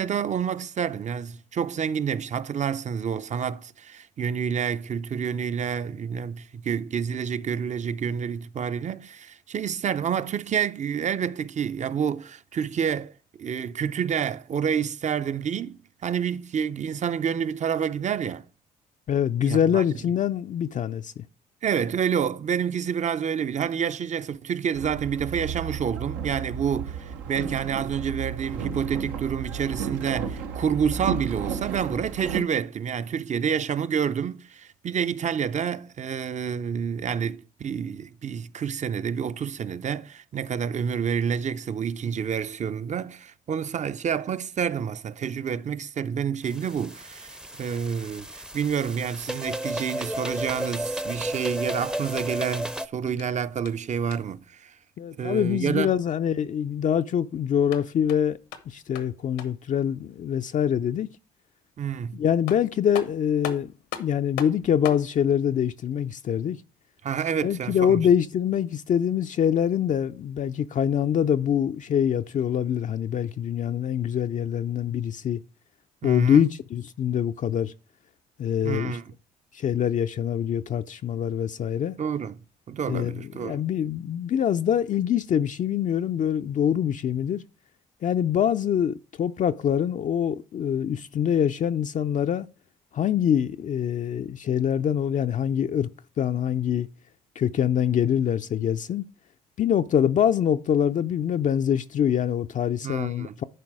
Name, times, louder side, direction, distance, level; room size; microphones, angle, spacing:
voice 1, 0.0-13.1 13.4-18.4 19.4-19.8 21.6-54.7 55.2-55.9 61.8-62.2 67.0-68.0 76.0-76.4 78.6-79.0 82.0-82.4 82.7-83.6 102.8-103.3, right 7 dB, 40° right, 0.6 m, -28 dB
voice 2, 19.1-21.2 55.0-58.4 58.7-61.1 62.1-63.7 64.0-66.6 67.4-75.4 76.0-77.7 78.4-79.0 79.5-82.0 82.9-87.4 88.0-92.5 92.9-95.9 96.2-96.9 97.4-99.0 99.6-103.4, left 9 dB, 45° left, 0.5 m, -24 dB
Boat Water vehicle, 24.7-32.4, right 6 dB, 85° right, 0.9 m, -33 dB
sound 1, 46.4-52.9, equal, 5° right, 0.6 m, -33 dB
sound 2, 53.2-54.5 57.5-59.7 62.0-62.1 62.5-65.1, left 9 dB, 85° left, 1.1 m, -39 dB
11.0 x 4.5 x 4.8 m
supercardioid pair, 60°, 18 cm